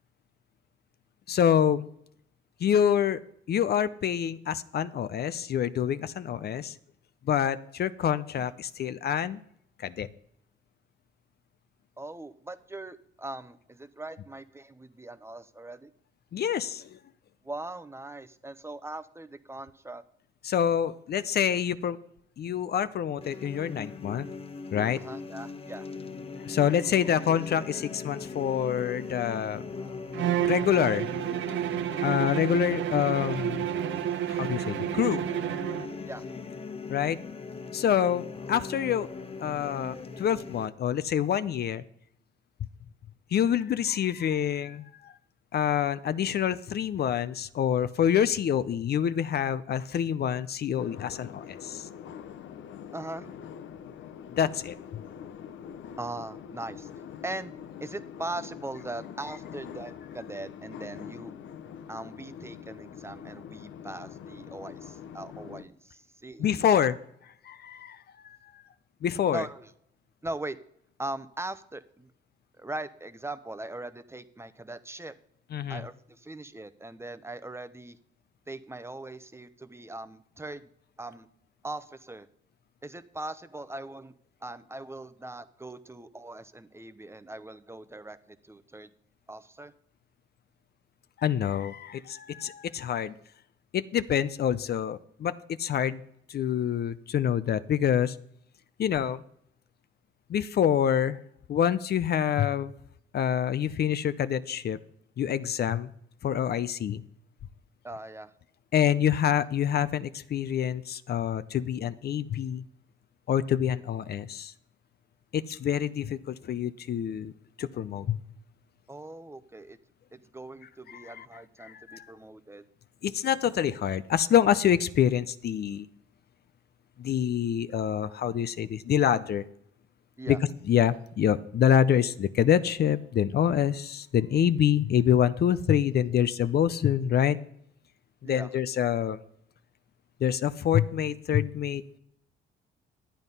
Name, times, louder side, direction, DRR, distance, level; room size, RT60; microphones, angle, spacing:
voice 1, 1.3-1.9 2.6-3.2 3.5-6.8 7.3-9.4 9.8-10.1 16.3-17.0 20.4-22.0 22.4-24.3 24.7-25.0 26.5-29.6 30.4-31.1 32.0-33.7 34.3-35.2 36.9-37.2 37.7-39.1 39.4-41.8 43.3-45.1 45.5-51.9 54.3-55.0 66.4-67.0 67.4-68.0 68.2-68.6 69.0-69.4 75.5-75.8 91.2-93.1 93.7-96.0 96.3-98.2 98.8-99.2 100.3-101.2 101.5-102.7 103.1-104.8 105.2-105.9 106.2-107.0 108.7-112.6 113.3-114.5 115.3-117.3 117.6-118.2 120.9-121.3 121.6-122.1 123.0-125.9 127.0-129.4 130.3-130.4 130.7-137.4 138.2-139.2 140.2-141.8, left 9 dB, 55° left, 14 dB, 0.6 m, -26 dB
voice 2, 12.0-15.9 17.4-20.0 24.9-25.9 36.1-36.3 52.9-53.3 56.0-56.9 57.2-61.3 61.9-66.8 69.3-69.7 70.2-70.6 71.0-72.1 72.6-75.1 75.7-78.0 78.5-80.7 81.0-81.3 81.6-82.3 82.8-84.1 84.4-88.9 89.3-89.7 107.8-108.3 118.9-119.8 120.1-122.6 130.2-130.4 138.2-138.5, right 2 dB, 15° right, 13 dB, 0.8 m, -40 dB
sound 1, 23.2-40.7, left 4 dB, 30° left, 0.9 m, -40 dB
Bowed string instrument, 30.1-36.0, right 11 dB, 70° right, 0.5 m, -30 dB
sound 2, 50.8-65.6, left 8 dB, 75° left, 0.9 m, -44 dB
11.5 x 9.1 x 5.4 m, 0.71 s
cardioid pair, 90°, 20 cm